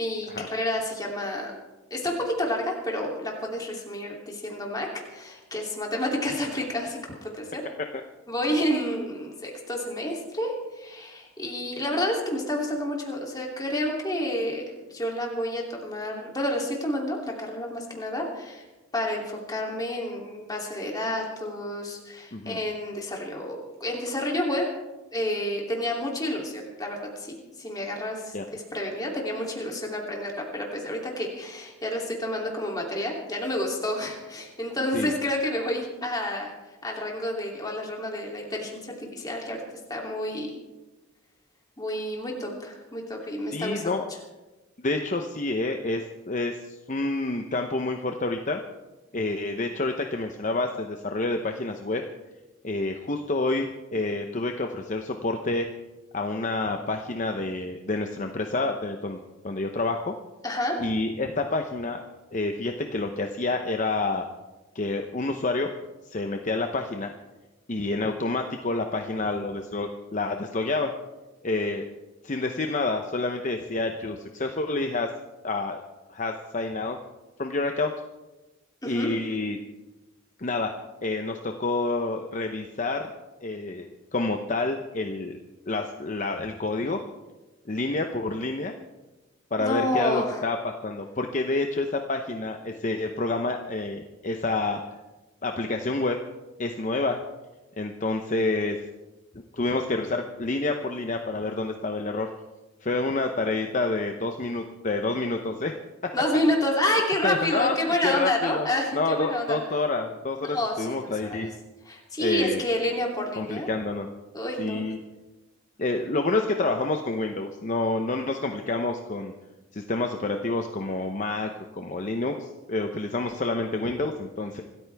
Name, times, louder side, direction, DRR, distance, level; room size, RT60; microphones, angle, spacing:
voice 1, 0.0-1.5 1.9-7.6 8.3-18.6 18.9-24.7 25.1-36.5 36.8-39.6 39.9-40.5 41.8-44.0 60.4-60.8 78.8-79.1 89.6-90.4 106.1-109.6 110.4-111.0 111.2-111.5 111.9-113.7 114.3-114.8, left 1 dB, 20° left, -1 dB, 2.9 m, -29 dB
voice 2, 43.5-44.1 44.8-48.6 49.1-52.0 52.6-55.7 56.1-60.1 60.8-62.0 62.3-64.3 64.7-65.7 66.0-67.1 67.7-70.9 71.4-71.9 72.2-75.1 75.4-75.8 76.1-77.0 77.4-77.9 78.8-79.6 80.4-80.7 81.0-83.1 83.4-85.4 85.7-87.0 87.7-88.7 89.5-94.8 95.4-96.2 96.6-97.2 97.8-98.8 99.5-102.3 102.8-105.7 107.2-108.7 108.9-111.5 112.2-112.6 113.4-114.1 114.6-115.0 115.8-119.3 119.7-124.6, left 2 dB, 35° left, 5 dB, 0.7 m, -28 dB
26.0 x 13.5 x 3.5 m, 1.1 s
head